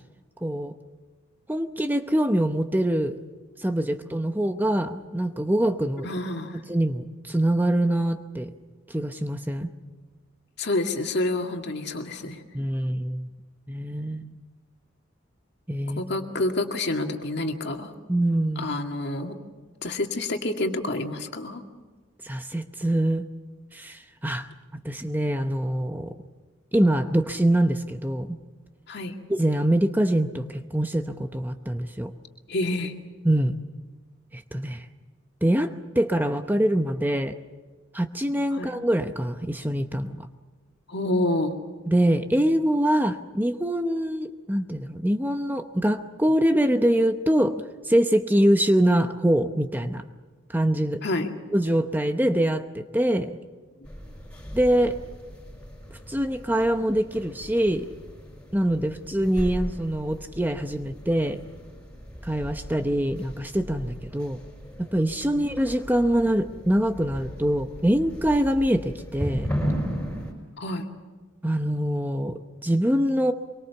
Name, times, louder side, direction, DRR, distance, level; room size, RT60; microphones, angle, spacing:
voice 1, 0.4-0.7 1.5-3.1 3.6-6.1 6.7-8.5 8.9-9.7 12.5-13.3 13.7-14.3 15.7-16.0 18.1-18.7 22.2-23.3 23.7-24.5 24.8-26.1 26.7-28.4 29.3-32.1 33.2-33.5 34.3-34.8 35.4-37.3 37.9-40.3 41.9-50.0 50.5-51.0 51.5-53.3 54.5-55.0 56.1-57.9 58.5-61.4 62.2-64.4 64.9-69.5 71.4-73.3, right 1 dB, 10° right, 7 dB, 0.8 m, -24 dB
voice 2, 6.0-6.6 10.6-12.4 16.0-17.9 18.6-19.4 19.8-21.6 28.9-29.1 32.5-32.9 38.5-38.7 40.9-41.6 51.0-51.3 65.3-65.4 70.6-70.9, left 2 dB, 55° left, 4 dB, 2.1 m, -28 dB
sound 1, 53.8-70.3, equal, 10° left, 5.2 m, -36 dB
24.5 x 23.5 x 7.1 m, 1.3 s
head